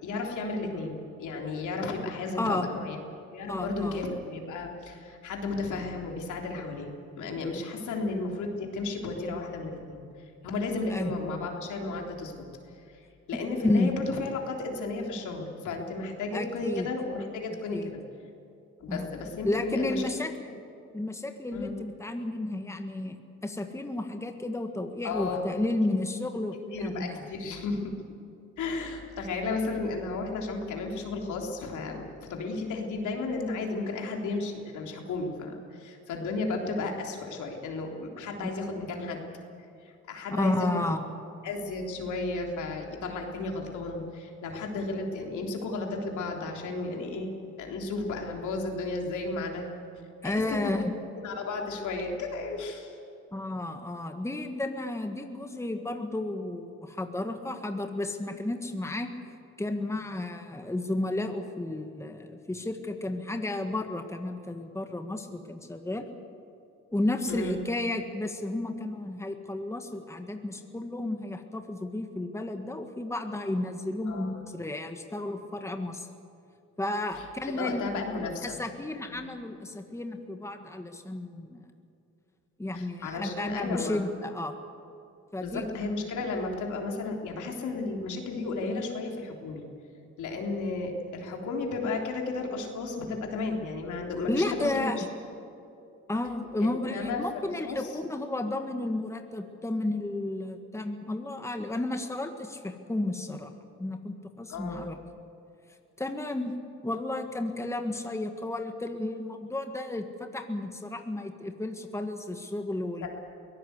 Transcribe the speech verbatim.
يعرف يعمل الاتنين، يعني يعرف يبقى حازم في أوقات آه، معيّنة، ويعرف آه، برضه آه. يكافئ ويبقى حد متفهم وبيساعد اللي حواليه، م م مش حاسة إن المفروض دي تمشي بوتيرة واحدة من الاتنين، هُم لازم أيوه. الاتنين مع بعض عشان المعادلة تضبط، لإن في النهاية إمم. برضه في علاقات إنسانية في الشغل، فأنتِ محتاجة تكوني أكيد، كده ومحتاجة تكوني أكيد. كده، بس بس يمكن لكن المشاكل المشاكل المشاكل اللي أنتِ إمم. بتعاني منها يعني أسافين وحاجات كده وتوقيع آه، وتقليل من الشغل كتير بقى ال كتير. متخيلة مثلًا إن هو إحنا عشان كمان في شغل خاص، ف فطبيعي في تهديد دايمًا إن عادي ممكن أي حد يمشي، إحنا مش حكومي، ف فالدنيا بقى بتبقى أسوأ شوية، إنه حد عايز ياخد مكان حد، حد عايز ياخد آه. أزيد شوية فيطلّع التاني غلطان، لو حد غلط يعني يمسكوا غلطات لبعض عشان يعني إيه، نشوف بقى هنبوّظ الدنيا إزاي مع ده، بحيث إن آآ إحنا على بعض شوية كده يعني. آه، آه، دي ده أنا دي جوزي برضه حضرها، حضر بس ما كانتش معاه، كان مع زملائه في ال في شركة كان حاجة برّه كمان، كانت برّه مصر وكان شغال، ونفس إمم. الحكاية بس هم كانوا هيقلّصوا الأعداد مش كلّهم هيحتفظوا بيه في البلد ده، وفي بعض هينزّلوه من آه. مصر هيشتغلوا في فرع مصر، فكان هتبقى وقتها بقى المنافسة. الأسافين عملوا الأسافين في بعض علشان يعني أنا علشان أنا أيوه مشيت ما آه، بالضبط، فدي هي المشكلة لمّا بتبقى مثلًا يعني باحس إن المشاكل دي قليلة شوية في الحكومي، لإن الحكومي بيبقى كده، كده الأشخاص بتبقى تمام، يعني ما عنده ما فيش حد أصلًا لأ بيشتكي، آه، هم إنما في ممكن الخاص الحكومي هو ضامن المرتب، ضامن البتاع، الله أعلم، أنا ما اشتغلتش في حكومي الصراحة، أنا كنت خاص ما آه، أعرفش. تمام، والله كان كلام شيق، هو الك الموضوع ده اتفتح من صراحة ما يتقفلش خالص الشغل وال لأ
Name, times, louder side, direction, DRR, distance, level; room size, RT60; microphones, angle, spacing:
voice 1, 0.0-3.0 3.3-10.1 10.4-12.3 12.9-13.0 13.3-18.0 18.8-20.1 21.5-21.7 25.0-25.5 26.7-27.9 28.6-39.2 39.8-40.7 41.4-47.3 47.6-49.7 50.2-50.3 50.6-50.8 51.2-53.0 67.3-67.6 74.1-74.3 77.2-78.6 79.1-79.2 82.7-84.0 85.4-89.6 90.2-95.0 96.6-97.9 104.5-104.9 113.0-113.1, left 3 dB, 75° left, 1 dB, 3.5 m, -33 dB
voice 2, 2.4-2.7 3.5-4.0 10.9-11.1 13.6-13.9 16.3-16.9 17.7-17.9 18.9-19.1 19.4-20.5 20.9-23.2 23.4-27.3 40.4-41.0 50.2-50.9 53.3-59.1 59.6-66.1 66.9-76.1 76.8-77.8 78.4-81.6 82.6-84.5 85.3-85.6 94.3-95.0 96.1-103.5 103.8-105.0 106.0-106.5 106.8-113.1, left 2 dB, 10° left, 6 dB, 1.6 m, -32 dB
23.0 x 17.5 x 8.2 m, 2.7 s
cardioid pair, 90°, 30 cm